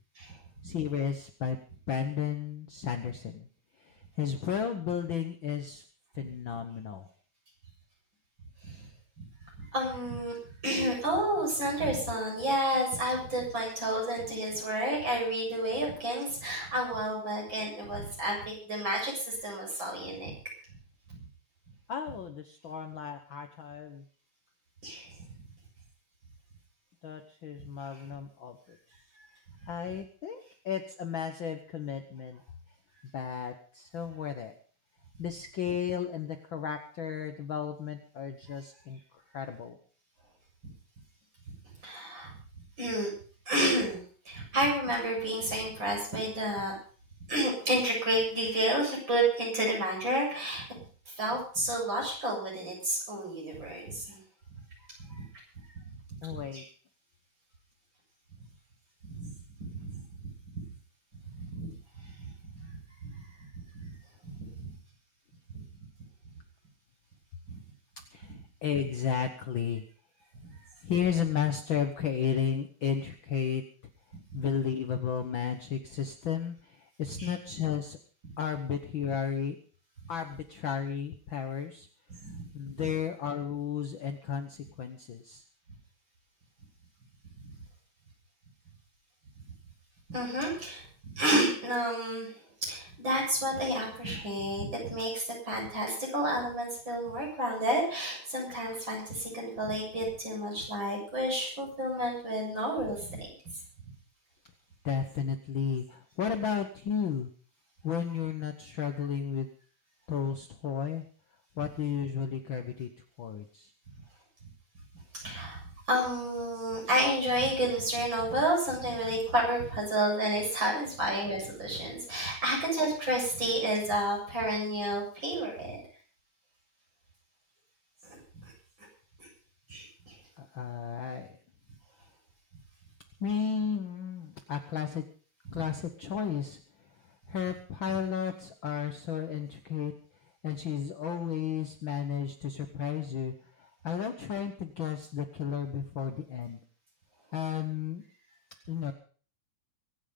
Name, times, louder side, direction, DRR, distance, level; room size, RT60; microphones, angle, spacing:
voice 1, 0.6-1.6 1.9-3.5 3.8-5.8 6.1-7.1 21.9-24.0 27.0-28.8 29.7-32.4 33.1-34.6 35.2-39.0 39.3-39.8 56.2-56.6 68.1-69.8 70.8-73.6 74.3-78.0 78.4-79.6 80.1-81.9 82.5-85.4 104.8-107.3 107.8-109.5 110.1-111.1 111.6-112.9 113.2-113.7 130.4-131.4 133.2-135.0 135.5-136.6 137.3-139.9 140.4-146.6 147.3-148.0 148.7-148.9, left 7 dB, 70° left, 7 dB, 1.1 m, -33 dB
voice 2, 9.6-10.4 10.6-18.3 18.6-20.3 24.8-25.1 41.8-42.3 42.8-43.1 43.5-46.7 47.3-50.6 51.1-54.2 55.1-55.2 55.9-56.0 56.3-56.6 59.1-59.3 59.6-60.0 61.4-61.7 62.2-62.3 62.6-62.7 63.0-63.2 63.7-63.9 64.2-64.7 65.5-65.6 67.5-67.6 70.4-70.5 74.3-74.4 77.2-77.3 82.2-82.5 82.8-82.9 90.1-90.9 91.1-92.3 92.6-103.3 115.1-125.8 128.0-128.5 129.2-129.3 129.7-130.1 135.5-135.6, right 1 dB, 35° right, -1 dB, 8.1 m, -30 dB
24.5 x 9.0 x 5.3 m, 0.42 s
omnidirectional pair, 3.8 m